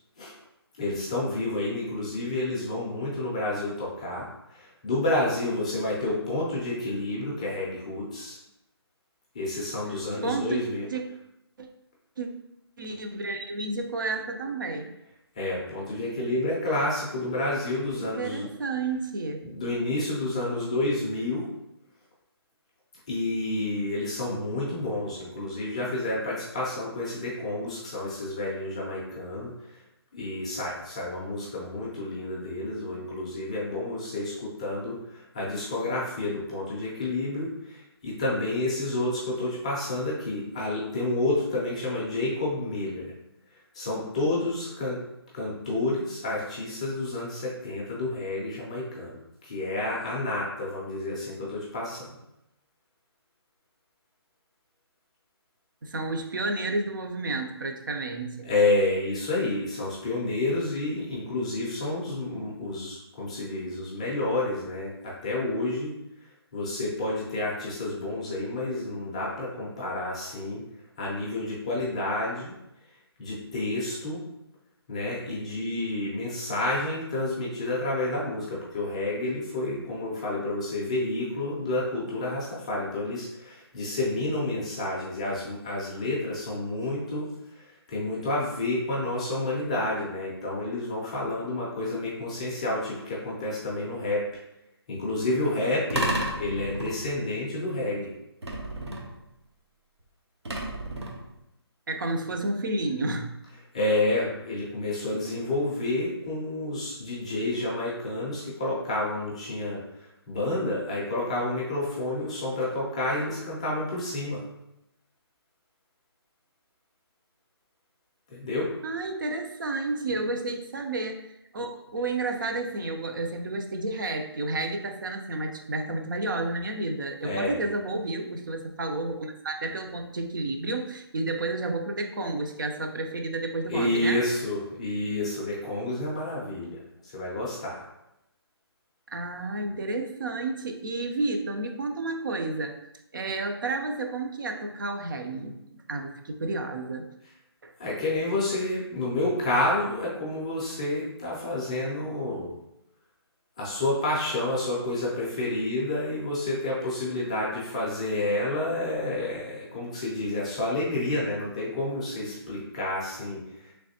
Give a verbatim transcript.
Eles estão vivos ainda, inclusive eles vão muito no Brasil tocar. Do Brasil você vai ter o Ponto de Equilíbrio, que é Reggae Roots. Esses são dos anos dois mil. É mídia poeta também. É, Ponto de Equilíbrio é clássico do Brasil dos anos... Interessante. Do início dos anos dois mil. E eles são muito bons, inclusive já fizeram participação com esse The Congos, que são esses velhinhos jamaicanos. E sai, sai uma música muito linda deles, ou inclusive é bom você escutando a discografia do Ponto de Equilíbrio e também esses outros que eu estou te passando aqui. Tem um outro também que chama Jacob Miller. São todos can cantores, artistas dos anos setenta do reggae jamaicano, que é a, a nata, vamos dizer assim, que eu estou te passando. São os pioneiros do movimento, praticamente. É, isso aí. São os pioneiros e, inclusive, são os, os, como se diz, os melhores, né? Até hoje, você pode ter artistas bons aí, mas não dá para comparar, assim, a nível de qualidade, de texto, né? E de mensagem transmitida através da música. Porque o reggae, ele foi, como eu falei para você, veículo da cultura Rastafari. Então, eles disseminam mensagens e as, as letras são muito, tem muito a ver com a nossa humanidade, né? Então eles vão falando uma coisa meio consciencial, tipo que acontece também no rap. Inclusive o rap, ele é descendente do reggae. É como se fosse um filhinho. É, ele começou a desenvolver com os D Js jamaicanos que colocavam, não tinha banda, aí colocavam o microfone, o som para tocar e eles cantavam por cima. Entendeu? Ah, interessante, eu gostei de saber. O, o engraçado é assim, eu, eu sempre gostei de rap. O reggae está sendo assim, uma descoberta muito valiosa na minha vida. Eu é. com certeza vou ouvir os que você falou, vou começar até pelo Ponto de Equilíbrio e depois eu já vou pro The Congos, que é a sua preferida depois do rock, né? Isso, isso, The Congos é uma maravilha, você vai gostar. Ah, interessante. E, Vitor, me conta uma coisa. É, para você, como que é tocar o reggae? Ah, fiquei curiosa. É que nem você, no meu caso, é como você tá fazendo a sua paixão, a sua coisa preferida e você ter a possibilidade de fazer ela, é, como que se diz, é só alegria, né? Não tem como você explicar assim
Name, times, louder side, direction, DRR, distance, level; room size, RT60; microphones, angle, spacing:
voice 1, 0.8-8.4 9.3-10.9 15.4-18.5 19.4-21.5 23.1-29.5 30.1-43.1 43.7-45.0 45.3-52.1 58.4-66.0 66.5-70.6 71.0-72.5 73.2-74.2 74.9-94.3 94.9-96.1 96.4-98.1 103.7-114.5 118.3-118.7 127.2-127.6 133.7-137.8 147.8-152.6 153.6-163.7, left 2 dB, 15° left, -5 dB, 0.4 m, -29 dB
voice 2, 10.2-10.6 10.9-11.0 11.6-11.7 12.2-12.3 12.8-14.9 18.0-19.4 55.8-58.5 101.9-103.3 118.8-121.2 121.5-134.2 139.1-142.8 143.1-147.1 147.6-147.7, right 2 dB, 50° right, 4 dB, 0.5 m, -31 dB
sound 1, 95.9-97.3 98.4-99.3 100.5-101.4, right 1 dB, 85° right, 0.8 m, -32 dB
3.3 x 3.0 x 2.8 m, 0.87 s
hypercardioid pair, 170°, 14 cm